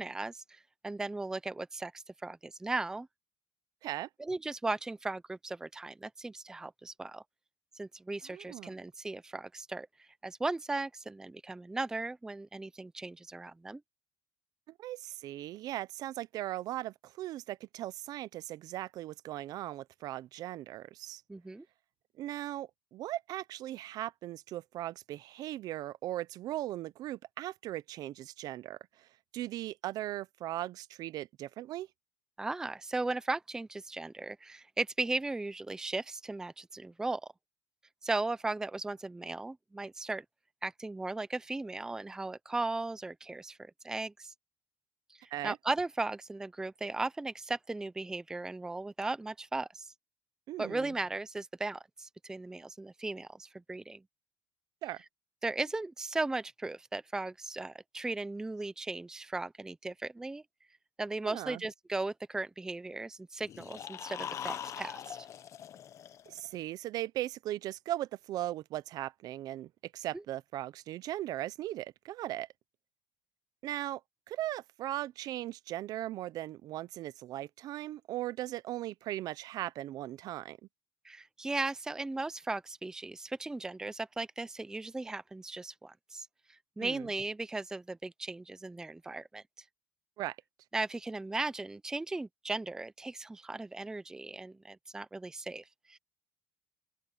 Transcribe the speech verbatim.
as, and then we'll look at what sex the frog is now. Okay. Really just watching frog groups over time. That seems to help as well, since researchers can Oh, then see if frogs start as one sex and then become another when anything changes around them. I see. Yeah, it sounds like there are a lot of clues that could tell scientists exactly what's going on with frog genders. Hmm. Now, what actually happens to a frog's behavior or its role in the group after it changes gender? Do the other frogs treat it differently? Ah, so when a frog changes gender, its behavior usually shifts to match its new role. So a frog that was once a male might start acting more like a female in how it calls or cares for its eggs. Now, Okay. other frogs in the group, they often accept the new behavior and role without much fuss. What really Hmm. matters is the balance between the males and the females for breeding. Sure. There isn't so much proof that frogs uh, treat a newly changed frog any differently. Now, they mostly Huh. just go with the current behaviors and signals instead of the frog's past. I see. So they basically just go with the flow with what's happening and accept the frog's new gender as needed. Got it. Now, could a frog change gender more than once in its lifetime, or does it only pretty much happen one time? Yeah, so in most frog species, switching genders up like this, it usually happens just once, Hmm, mainly because of the big changes in their environment. right. Now, if you can imagine, changing gender, it takes a lot of energy and it's not really safe.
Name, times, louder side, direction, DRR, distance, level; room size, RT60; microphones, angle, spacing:
voice 1, 0.0-3.1 4.2-7.2 7.8-13.8 21.3-21.6 32.4-37.3 38.0-40.2 40.6-43.6 43.8-44.3 45.4-49.9 50.6-54.0 55.4-60.4 61.0-65.3 81.0-86.3 86.8-89.4 90.7-96.0, right 2 dB, 10° right, 0.5 m, -37 dB
voice 2, 8.2-8.7 14.7-21.2 22.2-31.9 45.3-45.6 50.5-50.9 54.8-55.0 61.2-61.6 66.3-72.5 73.6-74.0 74.3-80.6 86.8-87.1 90.2-90.4, right 14 dB, 55° right, 0.7 m, -38 dB
sound 1, 63.4-66.6, left 9 dB, 40° left, 1.0 m, -42 dB
open air
cardioid pair, 140°, 8 cm